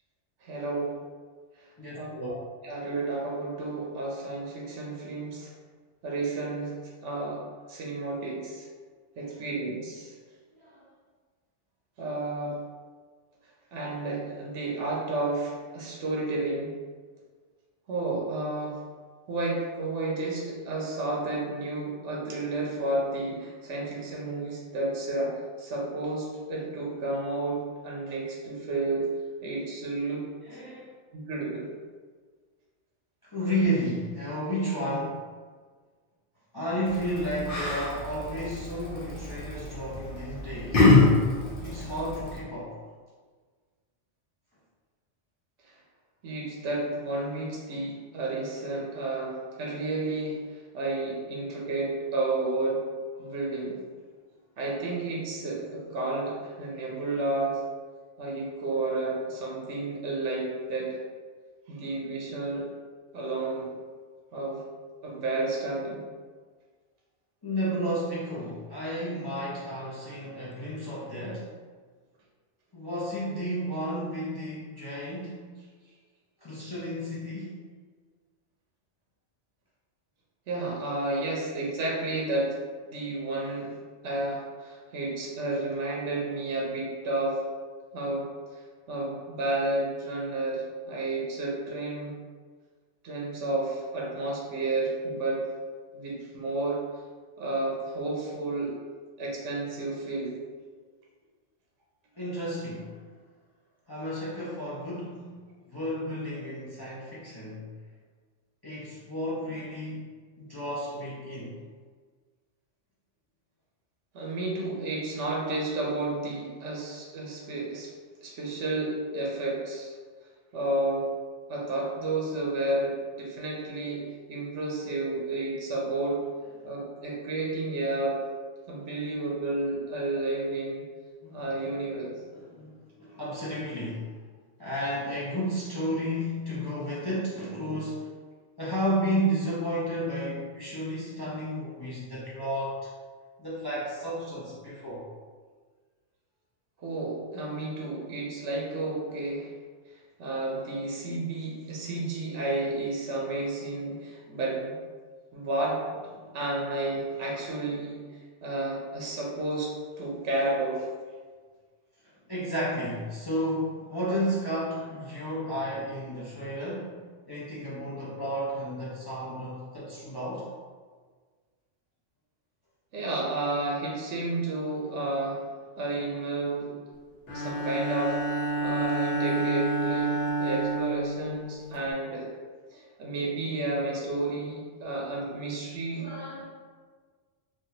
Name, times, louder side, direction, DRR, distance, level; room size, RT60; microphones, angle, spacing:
voice 1, 0.4-0.9 2.0-2.1 2.6-5.5 6.0-7.4 7.7-8.7 9.2-10.1 12.0-12.6 13.7-16.7 17.9-18.8 19.3-25.3 25.6-29.1 29.4-30.3 31.3-31.7 45.6-45.7 46.2-52.8 53.2-53.8 54.6-57.6 58.2-61.0 61.7-62.7 63.1-63.7 64.3-64.6 65.0-66.0 80.5-82.6 82.9-83.7 84.0-87.4 87.9-88.3 88.9-92.1 93.0-95.5 95.9-96.8 97.4-98.7 99.2-100.3 114.1-117.9 118.2-119.9 120.5-121.1 121.5-126.2 126.6-128.2 128.7-130.8 131.3-132.1 146.8-149.5 150.2-154.8 155.3-155.8 156.3-158.0 158.4-160.9 172.9-175.4 175.8-176.8 177.3-182.3 182.7-186.1, right 2 dB, 85° right, -3 dB, 1.0 m, -31 dB
voice 2, 1.8-2.3 10.6-10.8 30.4-30.9 33.2-35.3 36.5-40.9 41.6-42.8 67.4-71.5 72.7-75.5 76.4-77.6 102.2-102.9 103.9-105.4 105.7-107.6 108.6-110.1 110.4-111.6 128.8-129.1 131.2-131.8 132.3-134.1 134.6-138.1 138.6-142.9 143.4-145.0 156.1-156.4 162.3-167.0 167.3-170.5 177.5-177.7 178.7-178.9 182.7-182.8 183.2-183.3 185.9-186.4, equal, 40° left, -8 dB, 0.3 m, -32 dB
Yell, 36.9-42.4, left 3 dB, 55° left, 0.8 m, -25 dB
Bowed string instrument, 177.3-181.9, right 3 dB, 80° left, 1.1 m, -29 dB
3.3 x 2.3 x 2.7 m, 1.5 s
omnidirectional pair, 1.2 m